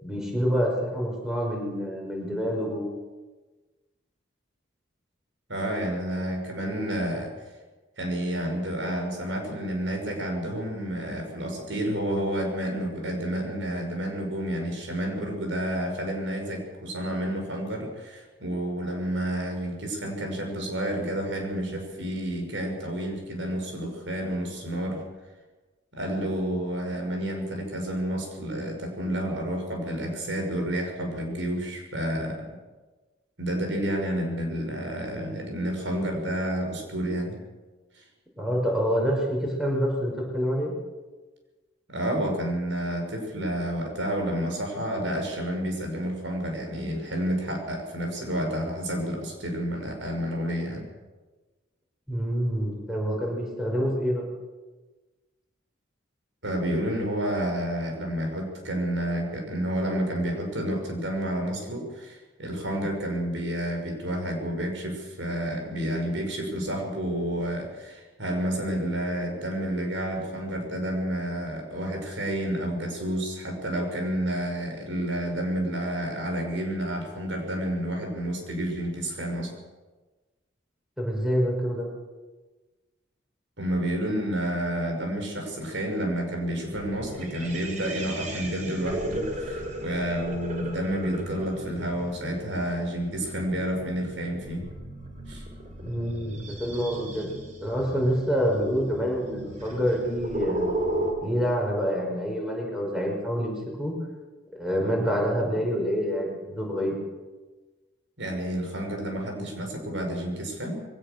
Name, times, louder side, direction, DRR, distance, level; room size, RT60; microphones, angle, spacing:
voice 1, 0.0-2.9 38.4-40.7 52.1-54.2 81.0-81.9 95.8-97.3 97.6-100.6 101.2-104.0 104.5-107.0, equal, 5° right, -1 dB, 5.3 m, -27 dB
voice 2, 5.5-7.3 8.0-25.0 25.9-32.5 33.4-37.4 38.0-38.1 41.9-50.8 56.4-79.5 83.6-94.7 95.3-95.4 108.2-110.8, right 1 dB, 80° right, 2 dB, 5.6 m, -30 dB
sound 1, 86.7-101.1, right 1 dB, 40° right, 3.3 m, -36 dB
22.0 x 18.0 x 6.7 m, 1.2 s
head